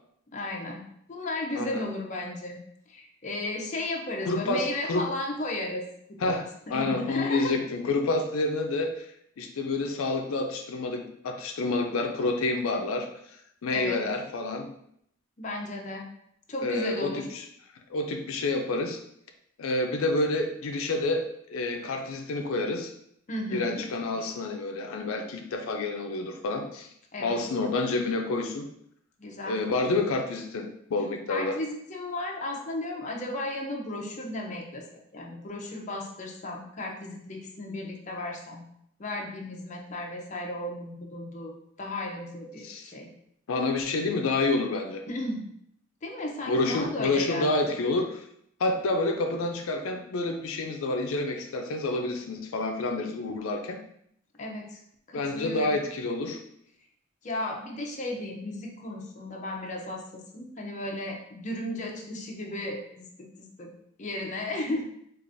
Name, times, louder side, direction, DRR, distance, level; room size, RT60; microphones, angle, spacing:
voice 1, 0.3-2.6 2.9-7.5 13.7-14.0 15.4-16.1 16.5-17.3 23.3-23.8 27.1-27.4 29.2-29.9 31.3-34.8 35.1-38.6 39.0-43.1 45.1-45.4 46.0-47.5 54.4-54.8 55.1-55.8 57.2-63.7 64.0-64.8, left 1 dB, 35° left, 0 dB, 0.5 m, -35 dB
voice 2, 1.5-1.9 4.3-5.1 6.2-9.1 9.4-13.1 13.6-14.7 16.6-17.4 17.9-19.0 19.6-22.9 23.5-26.9 27.2-28.7 29.5-31.6 42.6-42.8 43.5-45.1 46.5-48.2 48.6-53.8 55.1-56.4, left 2 dB, 85° left, 3 dB, 0.4 m, -28 dB
4.6 x 2.4 x 2.6 m, 0.71 s
head